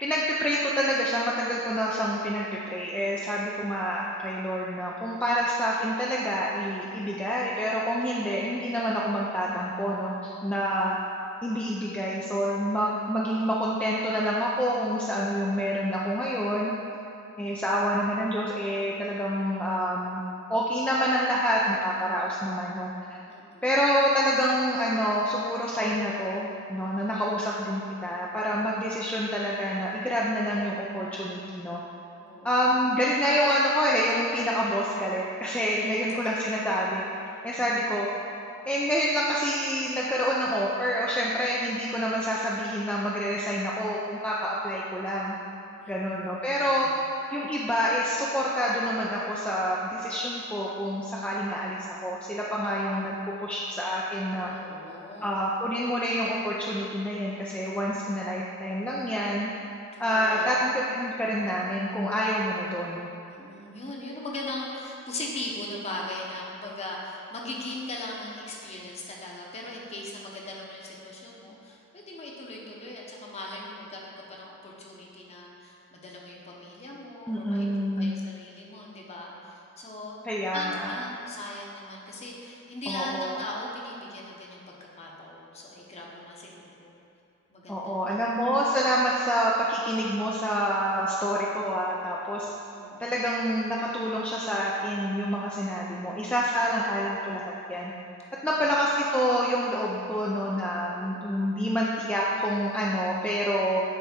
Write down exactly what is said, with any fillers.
Pinagpe-pray ko talaga siya, matagal ko na siyang pinagpe-pray. Eh, sabi ko nga kay Lord na kung para sa'kin talaga i ibigay, pero kung hindi, hindi naman ako magtatampo 'no, na hindi ibigay. So, ma maging makuntento na lang ako kung sa ano yung meron ako ngayon. Eh, sa awa naman ng Diyos, eh, talagang, um, okey naman ang lahat, nakakaraos naman 'no. Pero talagang ano, siguro sign na 'to 'no, na nakausap din kita para magdesisyon talaga na i-grab na lang yung opportunity 'no. Um, galit nga yung ano ko, eh, yung pinaka-boss galit kasi ngayon ko lang sinasabi. Eh, sabi ko, eh, ngayon lang kasi nagkaroon ng offer, o siyempre hindi ko naman sasabihin na magre-resign ako kung kaka-apply ko lang, gano'n 'no. Pero yung iba is suportado naman ako sa desisyon ko kung sakaling aalis ako. Sila pa nga yung nagpu-push sa akin na, ah, kunin mo na yung opportunity na yan kasi once in a lifetime lang yan, ah, tatanggapin ka rin namin kung ayaw mo na dun. Yun, yun ang magandang positibo na bagay na kumbaga maggi ka lang ng experience talaga. Pero in case na maganda naman yung sitwasyon mo, puwede mo ituloy-tuloy at saka malay mo magkaroon ka pa ng opportunity na madala mo yung pamilya mo or maipon pa Mm. yung sarili mo, 'di ba? So, Kaya paano nga. naman, sayang naman kasi hindi lahat ng Oo. tao binibigyan ng ganyang pagkakataon. So, i-grab mo na siguro. Maganda Oo, 'yun. alam mo salamat sa pakikinig mo sa story ko, ah, tapos talagang nakatulong siya sa akin yung mga sinabi mo. Isasaalang-alang ko lahat 'yan at napalakas nito yung loob ko 'no na hindi man tiyak kung ano, pero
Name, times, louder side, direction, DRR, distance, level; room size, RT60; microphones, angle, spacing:
voice 1, 0.0-11.0 11.4-16.7 17.4-20.2 20.5-22.9 23.6-31.8 32.4-37.1 37.4-38.1 38.7-45.4 45.9-46.9 47.3-54.5 55.2-59.5 60.0-63.1 77.3-78.1 80.2-81.0 82.9-83.4 87.7-92.5 93.0-97.9 98.4-103.8, equal, 5° left, -5 dB, 0.4 m, -27 dB
voice 2, 23.3-23.7 26.9-27.1 32.2-32.9 35.7-36.1 37.5-37.9 45.8-47.0 52.9-53.1 54.3-55.4 59.9-60.5 63.3-80.2 80.5-86.9 87.5-88.2 92.4-93.0 96.7-96.8 98.3-98.7, left 1 dB, 30° left, -2 dB, 1.0 m, -40 dB
9.4 x 3.5 x 4.3 m, 2.6 s
head